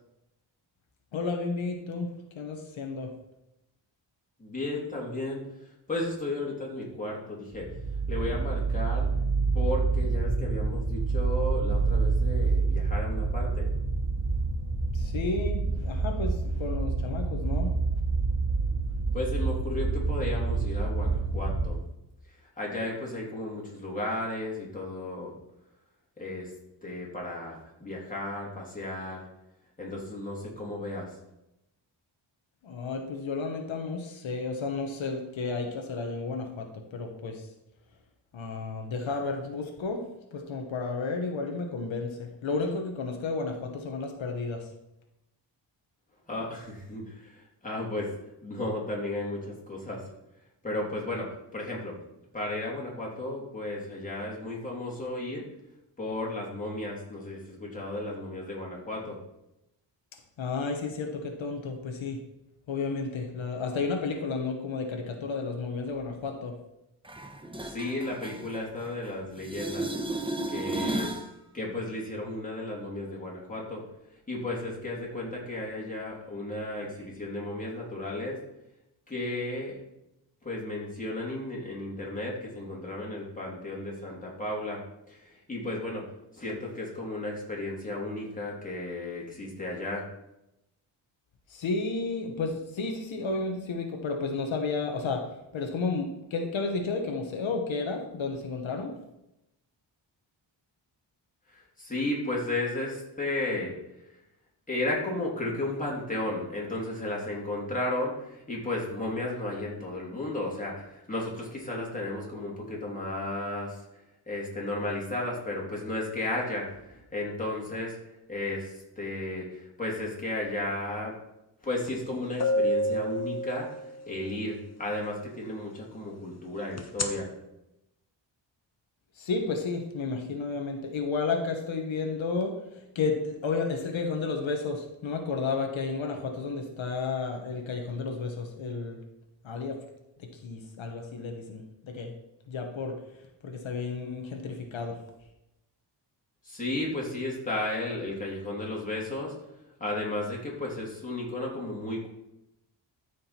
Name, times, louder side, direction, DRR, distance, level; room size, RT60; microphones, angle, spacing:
voice 1, 1.1-3.1 14.9-17.7 32.6-37.5 38.3-40.0 40.3-44.6 60.4-62.2 62.7-66.5 91.5-95.2 95.5-98.9 129.2-132.5 132.9-139.0 139.4-139.8 140.2-142.1 142.5-143.0 143.4-145.0, left 4 dB, 80° left, 3 dB, 1.3 m, -32 dB
voice 2, 4.4-7.7 8.1-9.1 9.5-13.7 19.1-21.8 22.3-25.3 26.2-26.5 26.8-29.2 29.8-31.1 46.3-48.1 48.4-50.0 50.6-52.0 52.3-55.5 56.0-59.2 67.6-69.9 70.5-71.1 71.5-73.8 74.3-78.4 79.1-79.8 80.4-84.8 85.1-86.0 86.3-90.1 101.5-103.7 104.1-104.2 104.7-113.8 114.3-118.0 118.3-121.1 121.6-123.7 124.0-127.3 146.4-149.3 149.8-152.1, left 2 dB, 15° left, -4 dB, 3.1 m, -34 dB
sound 1, 7.5-21.7, right 4 dB, 60° right, 3.0 m, -27 dB
sound 2, 67.0-69.1 69.4-71.3 77.0-77.1, right 1 dB, 10° right, 1.0 m, -34 dB
sound 3, 121.9-122.0 122.4-124.1 126.8-127.0, left 1 dB, 35° left, 1.0 m, -27 dB
13.0 x 5.2 x 4.4 m, 0.87 s
wide cardioid pair, 115°, 46 cm